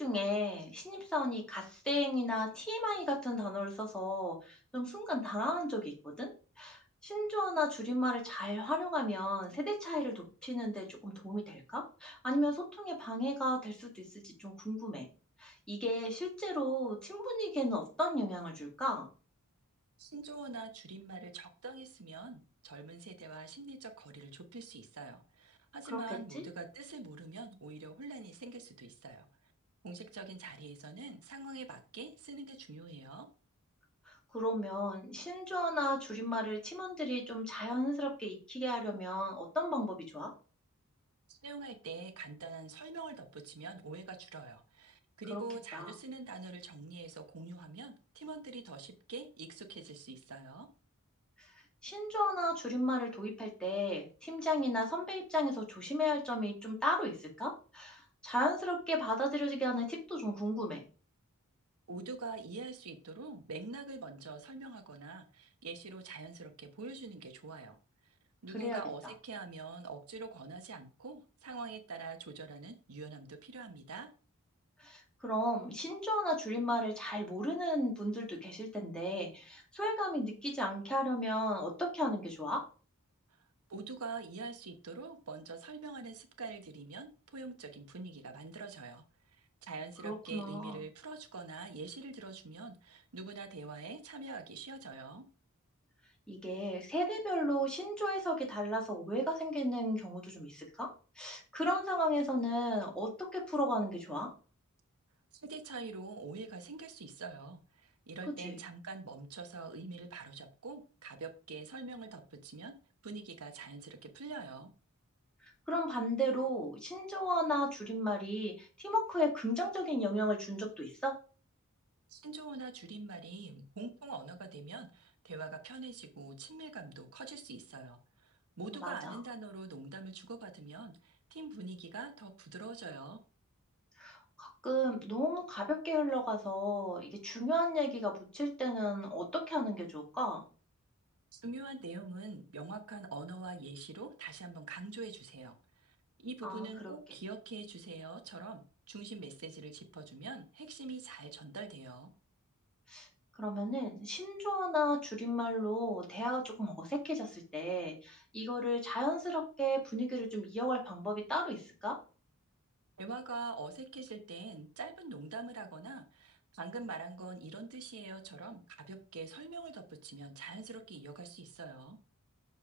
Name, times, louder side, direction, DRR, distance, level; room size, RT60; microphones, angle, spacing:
voice 1, 0.0-6.3 6.6-15.0 15.4-19.1 25.9-26.0 26.3-26.4 34.3-40.3 45.3-45.4 45.7-45.9 51.8-60.8 68.5-68.8 74.8-82.6 90.0-90.8 96.3-100.9 101.2-104.3 108.4-108.5 115.7-121.2 128.8-129.1 134.0-140.4 146.4-146.9 152.9-153.1 153.4-162.0, equal, 5° left, -2 dB, 2.1 m, -35 dB
voice 2, 20.0-29.2 29.8-33.3 41.3-50.7 61.9-67.8 68.4-74.1 83.7-89.0 89.6-95.2 105.4-112.7 113.0-114.7 122.1-133.2 141.3-145.6 145.8-152.1 163.0-172.0, right 3 dB, 85° right, 7 dB, 1.1 m, -45 dB
6.6 x 5.4 x 5.0 m, 0.36 s
head